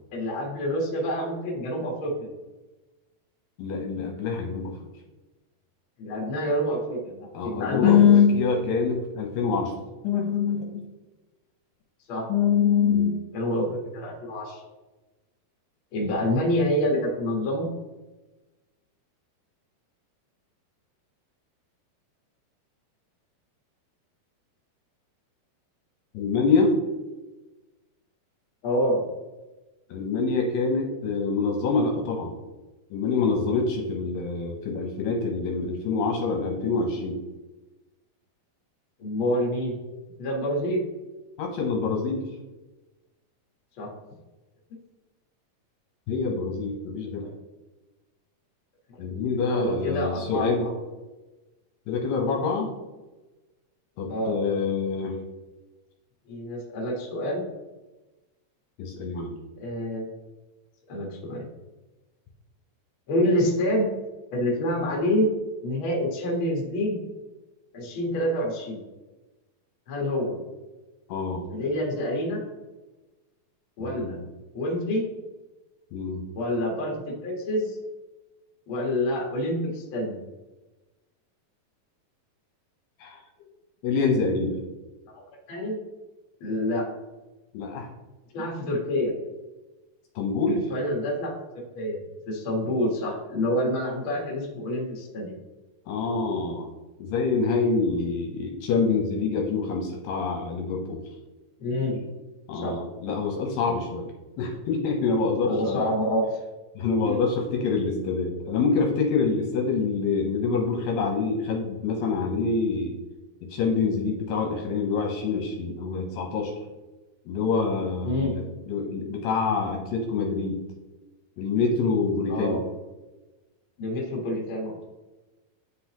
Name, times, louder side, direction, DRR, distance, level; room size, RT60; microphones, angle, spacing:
voice 1, 0.1-2.3 6.0-8.1 12.1-12.3 13.3-14.6 15.9-17.7 28.6-29.0 39.0-39.8 40.2-40.8 43.8-43.9 47.2-47.3 49.1-49.2 49.5-50.7 54.1-54.4 56.3-57.5 59.6-60.2 60.9-61.4 63.1-63.9 64.3-65.3 65.6-67.0 67.7-68.8 69.9-70.4 71.5-72.4 73.8-74.2 74.5-75.1 76.3-77.8 78.7-80.2 85.1-85.2 85.5-85.8 86.4-86.9 88.3-89.1 90.5-91.4 91.7-92.0 92.2-95.3 101.6-102.0 102.5-102.7 105.5-106.4 107.0-107.2 118.0-118.5 122.3-122.6 123.8-124.7, left 1 dB, 55° left, -1 dB, 1.5 m, -27 dB
voice 2, 3.6-4.7 7.3-9.7 10.0-10.7 12.3-13.2 26.1-26.7 29.9-32.3 32.9-37.2 41.4-42.2 46.1-47.2 49.0-50.7 51.9-52.7 54.0-55.2 58.8-59.4 71.1-71.5 73.8-74.3 75.9-76.2 83.0-83.2 83.8-84.6 87.5-87.9 90.2-90.7 95.9-96.7 97.0-101.0 102.5-104.1 104.4-105.9 106.8-112.9 113.5-116.5 117.3-120.6 121.4-122.6, left 5 dB, 75° left, 0 dB, 2.4 m, -25 dB
9.9 x 3.8 x 3.0 m, 1.1 s
omnidirectional pair, 4.4 m